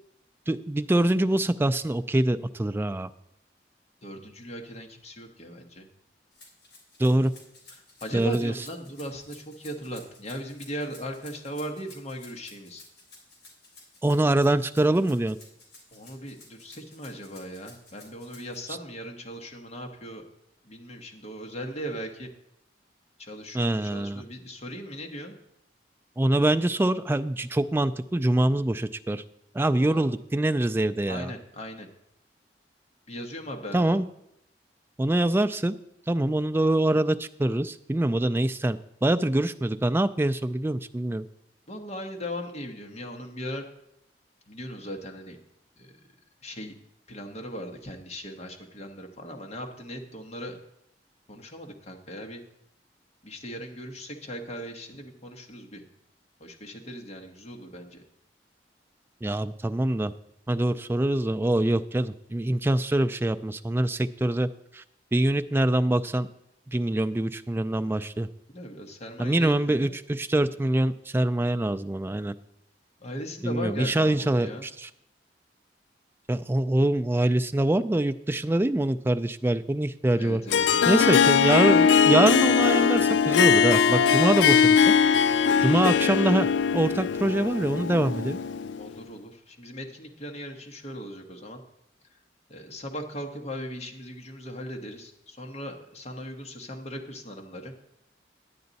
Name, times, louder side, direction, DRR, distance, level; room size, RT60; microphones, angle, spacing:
voice 1, 0.5-3.1 7.0-7.3 8.1-8.5 14.0-15.4 23.5-24.2 26.2-29.2 29.5-31.3 33.7-34.1 35.0-35.8 36.1-41.2 59.2-60.1 60.5-64.5 64.7-64.8 65.1-66.3 66.7-68.3 69.2-72.3 73.4-74.9 76.3-80.4 80.9-84.9 85.6-88.4, right 1 dB, 15° right, 11 dB, 0.3 m, -24 dB
voice 2, 4.0-5.9 8.0-12.8 15.9-20.2 20.6-22.3 23.2-25.4 29.8-30.1 31.1-31.9 33.1-34.0 41.7-43.6 44.5-45.4 45.8-45.9 46.4-46.7 47.1-50.6 51.3-52.4 53.2-55.9 56.4-58.0 68.5-69.9 73.0-74.6 80.1-81.4 85.5-85.9 88.8-91.6 92.5-97.7, equal, 35° left, 3 dB, 1.2 m, -38 dB
Rattle (instrument), 6.3-18.6, left 2 dB, 60° left, 3.5 m, -52 dB
Harp, 80.5-88.9, left 6 dB, 90° left, 0.3 m, -21 dB
10.5 x 8.7 x 4.0 m, 0.79 s
head